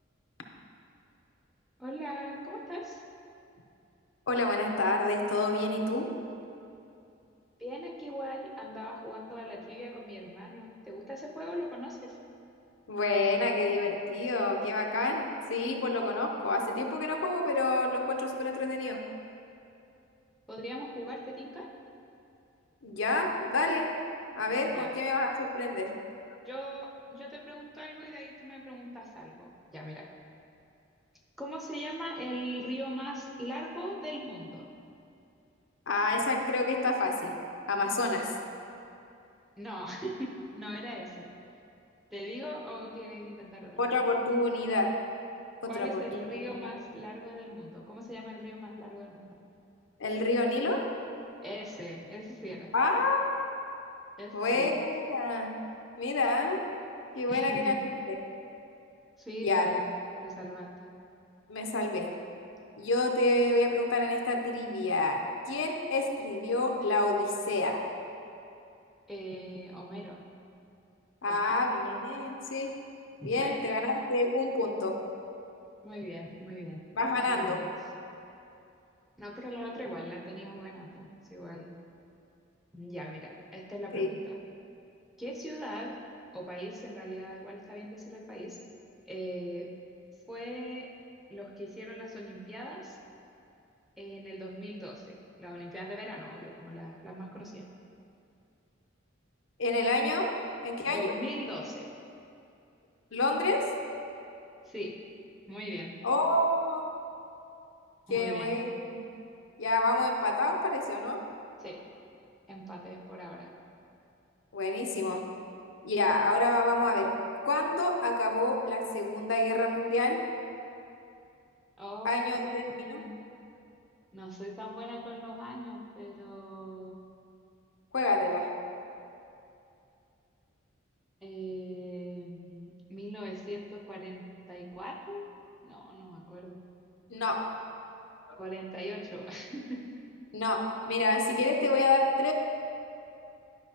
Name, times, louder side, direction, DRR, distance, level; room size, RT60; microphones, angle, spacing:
voice 1, 1.8-3.0 7.6-12.1 20.5-21.7 24.7-24.9 26.4-30.1 31.4-34.7 39.6-41.3 42.1-43.9 45.7-49.3 51.4-52.7 54.2-54.7 57.3-57.8 59.2-59.9 60.2-60.9 69.1-70.2 71.2-71.5 73.2-73.7 75.8-76.8 77.3-77.7 79.2-81.7 82.7-84.4 85.2-85.9 86.3-88.6 89.1-89.7 90.3-90.9 91.3-93.0 94.0-97.6 100.9-101.9 104.6-104.9 105.5-105.9 108.1-108.6 111.6-111.8 112.5-113.5 121.8-123.1 124.1-127.0 131.2-135.3 135.6-136.6 138.4-139.8, equal, ahead, -3 dB, 0.7 m, -41 dB
voice 2, 4.3-6.1 12.9-19.0 22.8-23.9 24.4-25.9 35.9-37.3 37.7-38.3 43.8-44.9 45.6-46.0 46.4-46.6 50.0-50.8 52.7-53.5 54.3-55.5 56.0-56.6 57.1-58.2 59.4-59.7 61.5-62.1 62.8-65.2 65.5-67.8 71.2-72.7 73.2-75.0 77.0-77.6 83.9-84.1 99.6-100.3 100.6-101.1 103.1-103.6 106.0-106.8 108.1-109.0 109.6-111.2 114.5-115.2 115.8-117.1 117.4-120.2 122.0-123.0 127.9-128.5 137.1-137.4 138.3-138.4 140.3-142.3, left 2 dB, 75° left, 2 dB, 0.7 m, -28 dB
11.0 x 5.3 x 2.9 m, 2.6 s
head